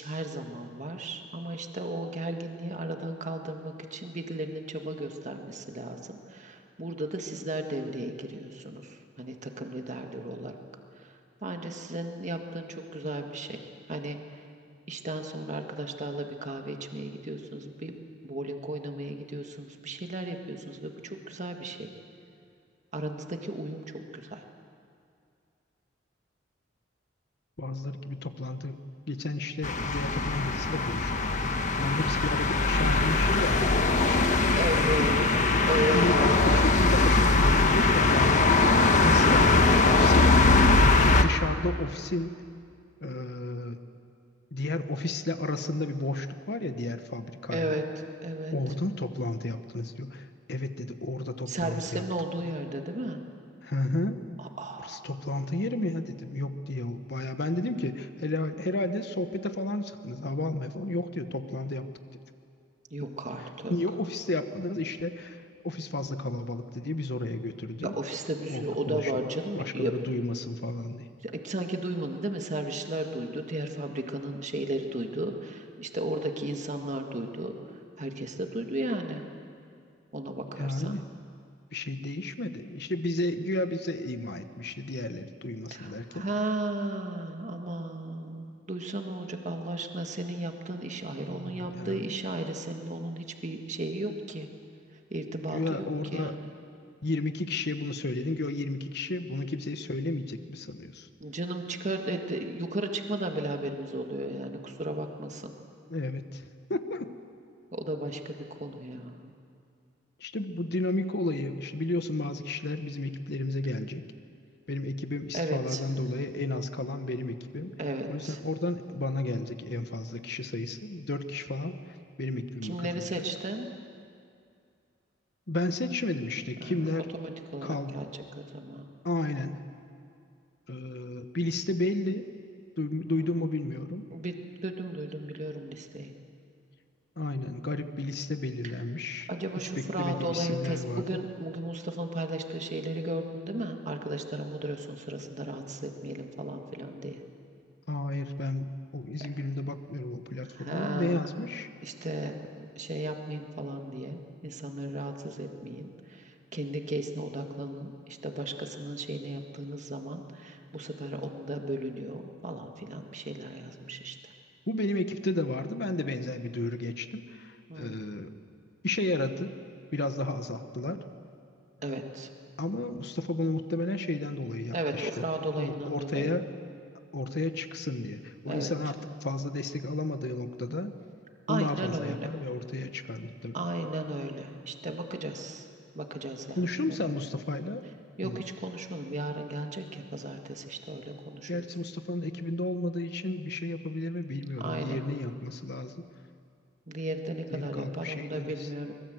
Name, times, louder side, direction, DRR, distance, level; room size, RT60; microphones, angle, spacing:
voice 1, 0.0-10.5 11.0-14.4 14.9-21.9 22.9-24.4 31.8-32.0 34.5-35.3 35.7-36.6 47.5-48.5 51.5-53.2 54.4-55.1 62.9-63.7 67.8-69.9 71.2-79.2 80.1-80.9 85.7-94.5 95.1-96.3 101.2-105.5 107.7-109.3 115.3-115.8 117.8-118.4 122.6-123.7 126.6-126.9 127.1-128.1 128.3-128.9 133.2-133.3 134.1-134.3 134.6-136.1 139.3-147.2 150.4-151.2 151.8-152.3 152.8-164.3 167.7-168.0 171.8-172.3 174.7-176.3 178.5-178.7 181.5-182.3 183.5-185.7 185.9-187.1 188.2-191.6 194.6-195.0 196.9-198.9, right 1 dB, 40° right, 4 dB, 1.7 m, -35 dB
voice 2, 27.6-28.8 29.1-31.1 31.8-33.6 34.0-34.6 35.0-35.6 35.9-40.3 40.9-42.3 43.0-43.8 44.5-47.8 48.5-52.0 53.6-54.2 54.8-61.9 63.7-67.9 68.5-69.3 69.6-71.1 80.6-81.0 81.7-86.2 91.3-92.0 95.5-96.4 97.0-101.1 105.9-107.1 110.2-114.1 114.7-117.7 118.1-121.7 122.2-123.2 125.5-127.1 127.6-128.0 129.0-129.6 130.7-132.3 132.8-134.1 137.2-139.3 139.7-141.2 147.9-151.7 164.7-168.3 168.8-169.5 169.9-171.0 172.6-175.1 175.6-176.5 177.1-180.9 181.5-183.6 186.6-187.8 188.2-188.4 191.5-195.9 197.5-198.7, left 2 dB, 60° left, 10 dB, 1.2 m, -32 dB
sound 1, 29.6-41.2, left 3 dB, 40° left, 1.2 m, -22 dB
24.0 x 21.5 x 7.9 m, 2.3 s
head